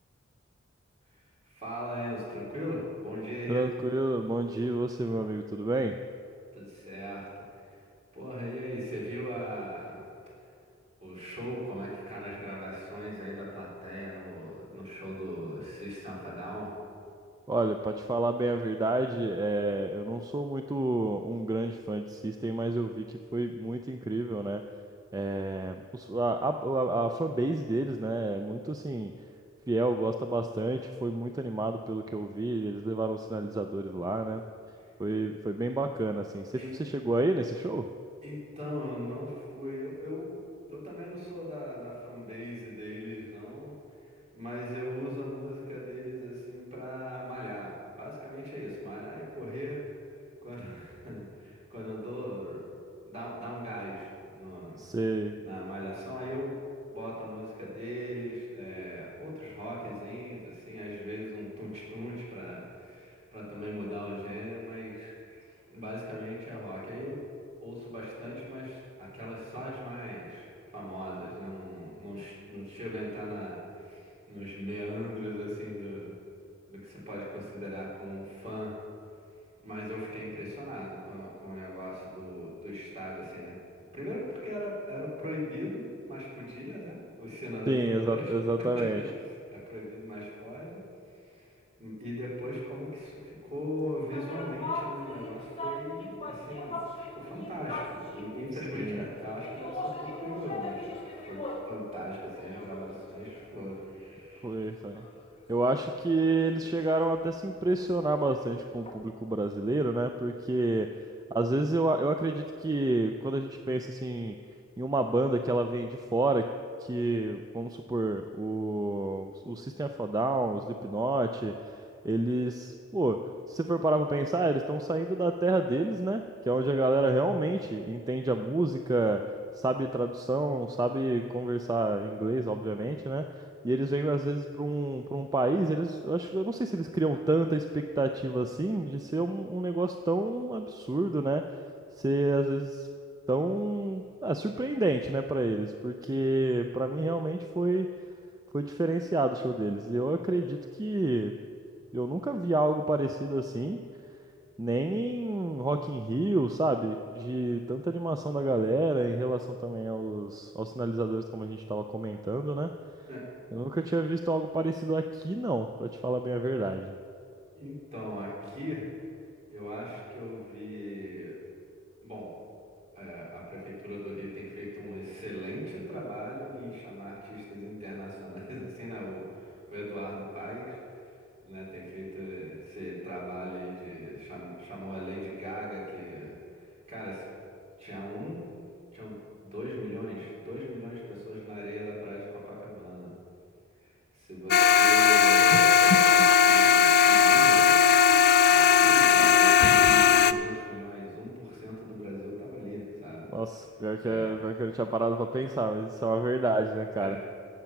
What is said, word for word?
Fala, Enzo, tranquilo? Bom dia aí. Tranquilo, bom dia, e você, meu amigo, tudo bem? Tudo certo. Porra, e aí, você viu a... o show, como é que ficaram as gravações aí da plateia no, no show do System of a Down? Olha, pra te falar bem a verdade, é, eu não sou muito um grande fã de System, mas eu vi que foi muito incrível, né? É, os- a, a, a a fanbase deles, né, é muito assim, fiel, gosta bastante, foi muito animado pelo que eu vi, eles levaram os sinalizadores lá, né? Foi, foi bem bacana, assim. Você, En- você chegou aí nesse show? Então, não fui. Eu, eu, eu também não sou da, da fanbase deles, não. Mas eu uso a música deles assim pra malhar. Basicamente é isso, malhar e correr quando, quando eu dou, dá, dá um gás no, Você, na malhação, aí eu boto a música deles, é, outros rockzinhos, assim, às vezes um tunte-tunte pra, pra também mudar o gênero, mas basicamente é rock. Aí eu ouço bastante, mas aquelas só as mais famosas, não, não, não chego a entrar na, nos meandros assim do, do que se pode considerar como um fã, mas eu fiquei impressionado com, com o negócio do, do estádio, assim, né? Primeiro porque era, era proibido, mas podia, né? Os sim, exa- sinalizadores. exatamente. É proibido, mas pode. E depois como que isso ficou visualmente, né? O negócio foi, assim, ficou fantástico. E, infelizmente, é, Sim. eu acho que eu só fui curioso, mas foi fantástico, assim, as gravações foram. Foi, foi. Eu acho que eles chegaram até a se impressionar bastante com o público brasileiro, né? Porque às vezes eu, eu acredito que quando a gente pensa assim em uma banda que ela vem de fora, que vamos supor o, o System of a Down, o Slipknot, eles, pô, se você for parar pra pensar, eles estão saindo da terra deles, né? Que é onde a galera realmente entende a música, sabe tradução, sabe conversar inglês, obviamente, né? E eles vêm às vezes para um, para um país, eles, eu acho, eu não sei se eles criam tanta expectativa assim de ser um, um negócio tão absurdo, né? Ser às vezes tão é, surpreendente, né, para eles, porque para mim realmente foi foi diferenciado o show deles. E eu acredito que eu nunca vi algo parecido assim, nem em Rock in Rio, sabe? De tanta animação da galera em relação também aos, aos sinalizadores, como a gente estava comentando, né? É, Eu nunca tinha visto algo parecido aqui, não, pra te falar bem a verdade. então, aqui eu acho que eu vi. Bom, é, a Prefeitura do Rio tem feito um excelente trabalho em chamar artistas internacionais, assim, né? O, o Eduardo Paes, né, tem feito esse trabalho aí de. cham- chamou a Lady Gaga, que, cara, tinha um. Tinham dois milhões, dois milhões de pessoas na areia da praia de Copacabana. Se você botar em, em números, um milhão, dois milhões, um por cento do Brasil tava ali, sabe? Nossa, pior que, é- pior que eu não tinha parado pra pensar, mas isso é uma verdade, né, É, cara?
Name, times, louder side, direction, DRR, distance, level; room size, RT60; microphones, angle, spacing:
voice 1, 1.1-3.7 6.5-7.8 8.1-10.0 11.0-16.7 36.6-36.7 38.2-40.4 40.7-43.8 44.3-49.8 50.4-52.6 53.0-54.8 55.4-56.5 56.9-67.2 67.6-76.1 76.7-78.7 79.6-83.6 83.9-88.4 88.7-90.8 91.1-101.4 101.7-104.6 163.1-163.2 167.5-168.9 169.5-171.4 172.0-172.3 172.9-187.3 187.8-188.5 188.9-193.1 193.8-197.9 198.5-203.3 204.0-204.3 207.0-207.2, equal, 35° right, -5 dB, 3.5 m, -39 dB
voice 2, 3.5-5.9 17.5-24.6 25.1-29.1 29.7-34.4 35.0-37.9 54.8-55.4 87.7-89.0 98.8-99.0 104.4-105.1 105.5-110.9 111.3-114.3 114.8-116.4 116.8-123.2 123.5-129.2 129.5-141.4 142.0-142.9 143.3-147.9 148.5-151.3 151.9-153.8 154.6-162.7 163.5-166.9 203.3-207.2, right 2 dB, 20° right, 6 dB, 0.4 m, -29 dB
sound 1, 93.6-98.5 99.4-101.8 102.1-104.0 104.4-104.5 104.8-108.9, left 2 dB, 30° left, 1.4 m, -41 dB
sound 2, 194.5-200.3, left 7 dB, 55° left, 0.4 m, -18 dB
15.0 x 8.0 x 5.9 m, 2.4 s
head